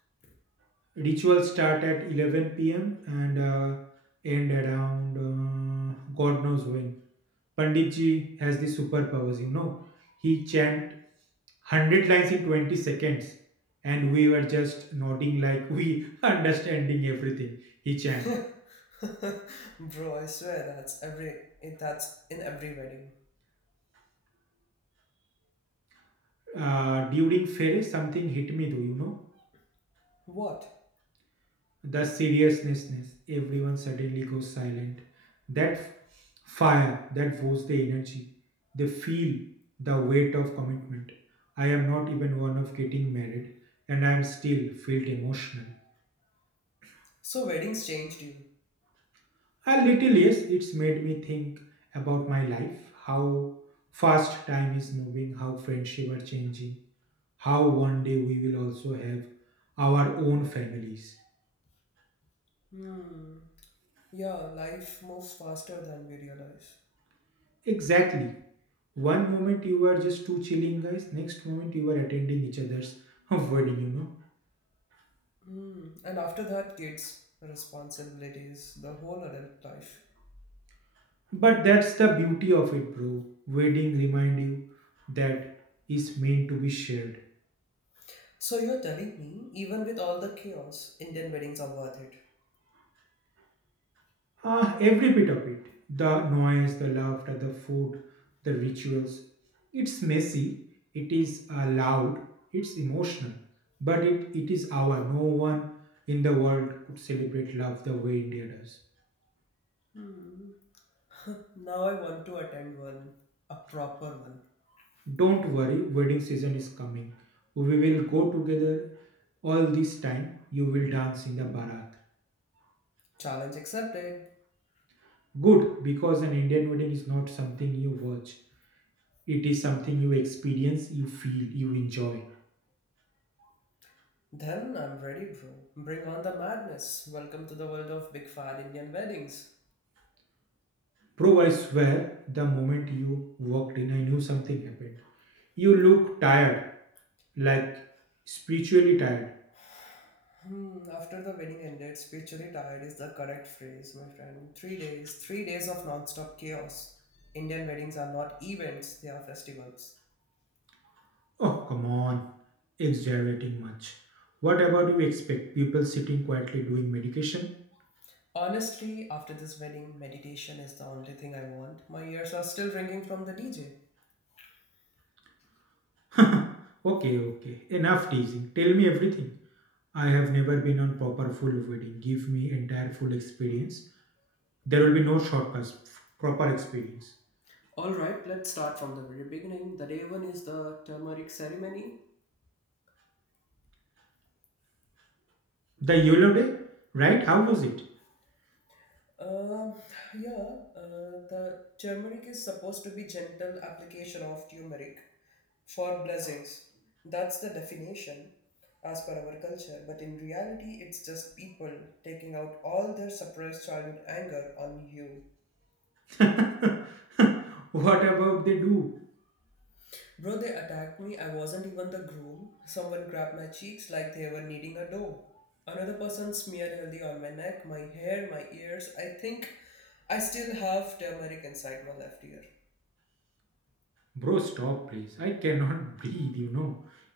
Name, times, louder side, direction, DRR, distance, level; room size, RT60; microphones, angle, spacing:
voice 1, 1.0-3.8 4.2-6.9 7.6-9.8 10.2-10.9 11.7-13.3 13.8-17.5 17.9-18.3 26.5-29.2 31.8-34.9 35.5-35.9 36.5-38.2 38.7-39.4 39.8-41.0 41.6-43.5 43.9-45.7 49.6-51.5 51.9-53.5 54.0-56.7 57.4-59.2 59.8-61.1 67.7-68.3 69.0-72.9 73.3-74.2 81.3-84.6 85.1-85.5 85.9-87.1 94.4-95.6 95.9-98.0 98.4-99.2 99.7-100.5 100.9-102.2 102.5-103.4 103.8-105.7 106.1-108.7 115.1-117.1 117.6-118.9 119.4-121.8 125.3-128.3 129.3-132.2 141.2-144.9 145.6-146.6 147.4-147.7 148.3-149.3 161.4-162.2 162.8-163.9 164.4-167.5 176.1-176.5 176.8-179.3 179.9-183.8 184.7-185.7 186.2-187.0 195.8-196.6 196.9-197.8 216.2-218.9 234.2-236.7, right 2 dB, 60° right, 4 dB, 0.4 m, -26 dB
voice 2, 18.1-23.1 30.3-30.6 47.2-48.4 62.7-63.5 64.1-66.7 75.4-77.2 77.4-80.0 88.0-92.2 109.9-110.5 111.1-113.1 113.5-114.4 123.2-124.2 133.8-133.9 134.3-139.5 149.6-156.9 157.3-159.9 168.3-173.7 174.4-174.5 183.5-183.6 187.5-191.9 198.7-198.8 199.2-204.9 205.7-206.6 207.0-208.3 208.8-215.2 219.9-225.2 225.7-232.5, left 2 dB, 30° left, 2 dB, 0.3 m, -37 dB
2.5 x 2.2 x 2.4 m, 0.68 s
head